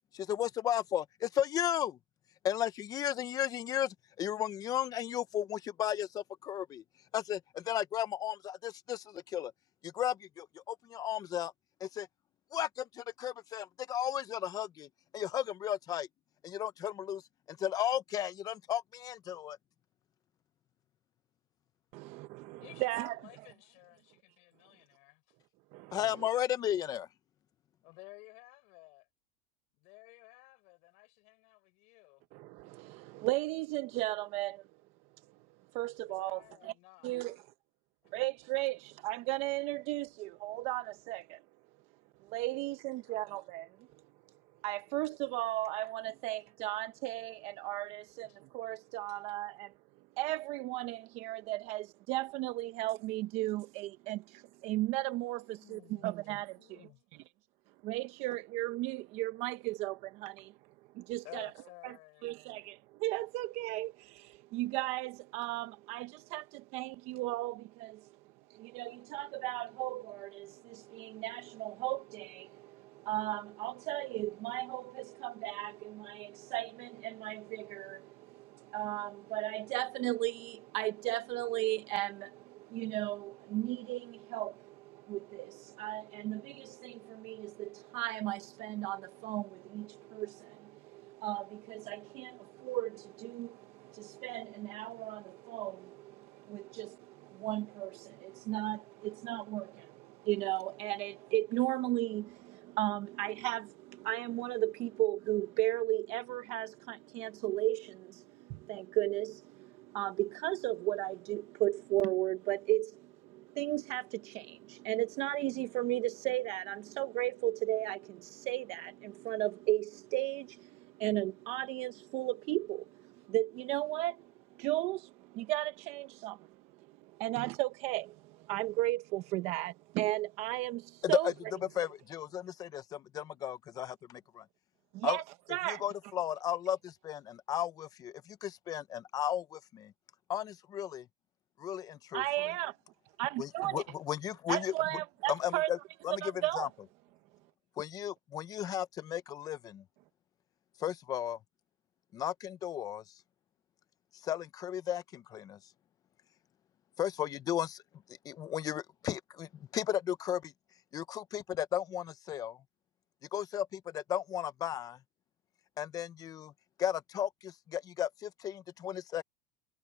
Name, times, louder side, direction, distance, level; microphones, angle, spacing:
voice 1, 0.1-2.0 2.4-6.8 7.1-9.5 9.8-11.5 11.8-12.1 12.5-14.9 15.1-16.1 16.4-17.2 17.5-19.6 25.9-27.1 131.0-131.3 131.7-134.4 135.0-135.2 135.7-139.9 140.3-141.1 141.6-142.2 143.4-144.7 145.3-145.8 146.0-146.7 147.8-149.8 150.8-151.4 152.1-153.0 154.2-155.6 157.0-157.8 158.2-160.5 160.9-162.6 163.3-165.0 165.8-166.5 166.8-169.2, left 11 dB, 25° left, 0.6 m, -34 dB
voice 2, 21.9-23.2 25.7-26.0 32.3-34.6 35.7-36.7 37.0-37.4 38.1-41.4 42.3-43.7 44.6-49.7 50.2-56.9 57.8-60.5 60.9-61.5 61.8-62.0 62.2-68.1 68.5-124.3 124.6-126.5 127.0-131.3 134.9-135.2 135.5-135.8 142.1-142.8 143.2-143.8 144.5-145.7 146.2-146.7, right 18 dB, 45° right, 0.9 m, -35 dB
voice 3, 22.6-25.4 27.8-29.0 29.8-32.2 36.1-37.2 38.6-38.7 43.1-43.3 48.2-48.4 49.1-49.2 55.5-56.1 56.6-57.0 61.2-62.3, left 26 dB, 50° left, 5.2 m, -55 dB
supercardioid pair, 170°, 15 cm